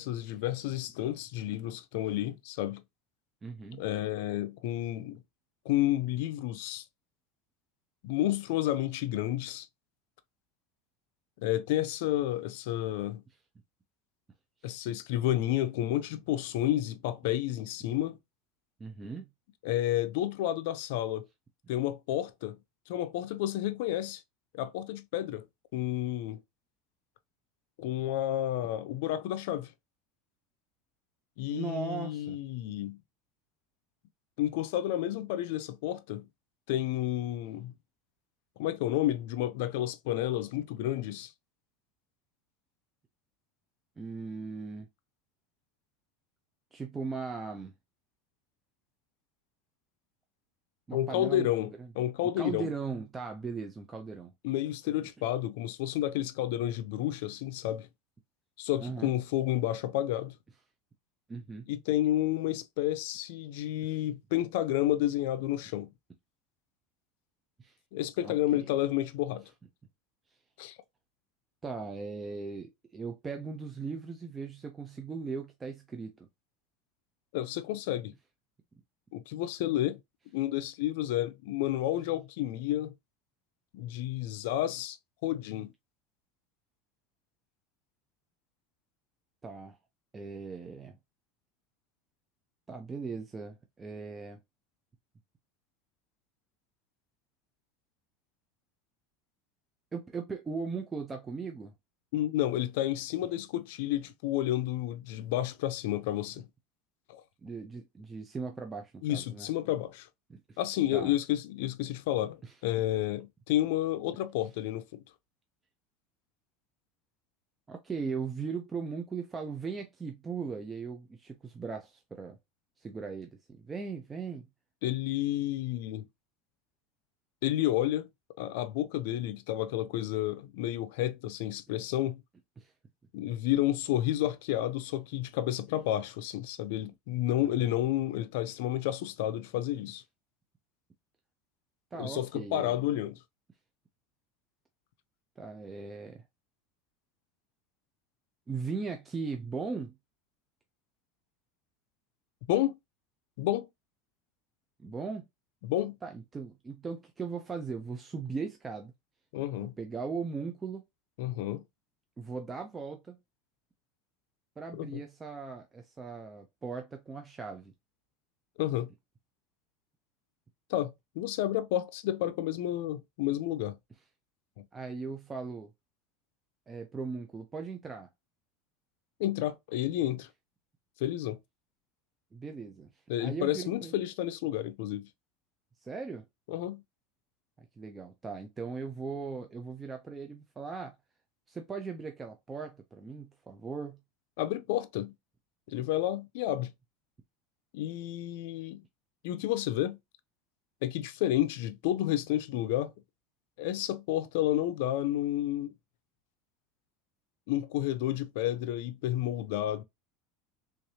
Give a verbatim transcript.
essas diversas estantes de livros que estão ali, sabe? Uhum. É, com, com livros monstruosamente grandes. É, tem essa, essa, essa escrivaninha com um monte de poções e papéis em cima. Uhum. É, do outro lado da sala tem uma porta, que é uma porta que você reconhece. É a porta de pedra, com, com a, o buraco da chave. Nossa. E encostado na mesma parede dessa porta tem um... Como é que é o nome de uma daquelas panelas muito grandes? Hum, tipo uma... É Uma um panela muito caldeirão. grande. É um Um caldeirão. caldeirão, tá, beleza, um caldeirão. Meio estereotipado, como se fosse um daqueles caldeirões de bruxa, assim, sabe? Só que com Aham. o fogo embaixo apagado. Uhum. E tem uma espécie de pentagrama desenhado no chão. Esse pentagrama ele tá Ok. levemente borrado. Tá, é... eu pego um dos livros e vejo se eu consigo ler o que tá escrito. É, você consegue. O que você lê em um desses livros é Manual de Alquimia de Zaz Rodin. Tá, é... Tá, beleza. É... Eu, eu pe- o homúnculo tá comigo? Não, ele tá em cima da escotilha, tipo, olhando de baixo pra cima pra você. De, de, de cima pra baixo, no Isso, caso, de né? cima pra baixo. Assim, eu, eu Tá. esqueci, eu esqueci de falar. É, tem uma outra porta ali no fundo. Ok, eu viro pro homúnculo e falo, vem aqui, pula. E aí eu estico os braços pra segurar ele, assim. Vem, vem. Ele, ele olha, a, a boca dele, que tava aquela coisa meio reta, sem expressão, vira um sorriso arqueado, só que de cabeça pra baixo, assim, sabe? Ele não, ele não, ele tá extremamente assustado de fazer isso. Tá, Ele só ok. fica parado olhando. Tá, é... Vim aqui, bom? Bom, bom, Bom? bom. Tá, então, então o que que eu vou fazer? Eu vou subir a escada, vou Uhum, pegar o homúnculo, uhum, vou dar a volta pra abrir uhum, essa, essa porta com a chave. uhum. Tá. E você abre a porta e se depara com a mesma, o mesmo lugar. Aí eu falo, é, pro homúnculo, pode entrar. Entrar. Aí ele entra. Felizão. Beleza. Ele Aí eu parece viro muito pra feliz ele. de estar nesse lugar, inclusive. Sério? Aham. Ah, que legal. Tá, então eu vou eu vou virar pra ele e vou falar: "Ah, você pode abrir aquela porta pra mim, por favor?" Abre porta. Ele vai lá e abre. E, e o que você vê é que, diferente de todo o restante do lugar, essa porta ela não dá num, num corredor de pedra hiper moldado,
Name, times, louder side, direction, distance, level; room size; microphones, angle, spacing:
voice 1, 0.0-2.8 3.7-5.2 5.6-6.8 8.0-9.7 11.4-13.2 14.6-18.2 19.6-21.3 21.7-22.6 22.9-24.2 24.5-25.4 25.7-26.4 27.8-29.7 31.4-33.0 34.4-36.3 36.7-37.7 38.6-41.3 50.9-52.7 54.4-57.9 58.6-60.3 61.7-65.9 67.9-69.4 70.6-70.8 77.3-78.1 79.1-80.0 80.3-82.9 83.7-85.0 85.2-85.7 102.1-106.5 107.1-107.2 109.0-110.1 110.6-115.0 124.8-126.1 127.4-128.1 128.4-132.2 133.1-140.0 142.0-143.2 152.5-152.8 153.4-153.7 155.6-156.0 159.3-159.7 161.2-161.6 164.7-165.0 168.6-168.9 170.7-173.8 174.6-174.7 179.2-180.3 181.0-181.4 183.1-185.1 186.5-186.8 194.4-195.1 195.7-196.7 197.7-198.8 199.2-200.0 200.8-202.9 203.6-205.7 207.5-209.8, left 13 dB, 75° left, 0.5 m, -31 dB
voice 2, 3.4-3.8 14.6-14.8 18.8-19.3 31.5-32.4 44.0-44.9 46.7-47.7 50.9-51.9 52.4-54.3 58.8-59.1 61.3-61.7 67.6-67.8 68.2-68.6 71.6-76.3 89.4-89.8 90.1-91.0 92.7-94.4 99.9-101.7 107.4-109.5 110.3-110.6 110.9-111.1 112.4-112.5 117.7-122.4 122.8-124.5 132.6-132.7 137.4-137.7 141.9-142.8 145.4-146.2 148.5-149.9 154.8-155.2 156.0-158.9 159.5-160.8 162.2-163.2 164.6-167.7 174.7-175.7 176.7-178.1 182.3-182.9 183.2-183.9 185.8-186.2 187.8-191.0 191.5-194.0, right 5 dB, 15° right, 0.5 m, -38 dB
3.4 x 3.2 x 2.7 m
supercardioid pair, 140°, 0 cm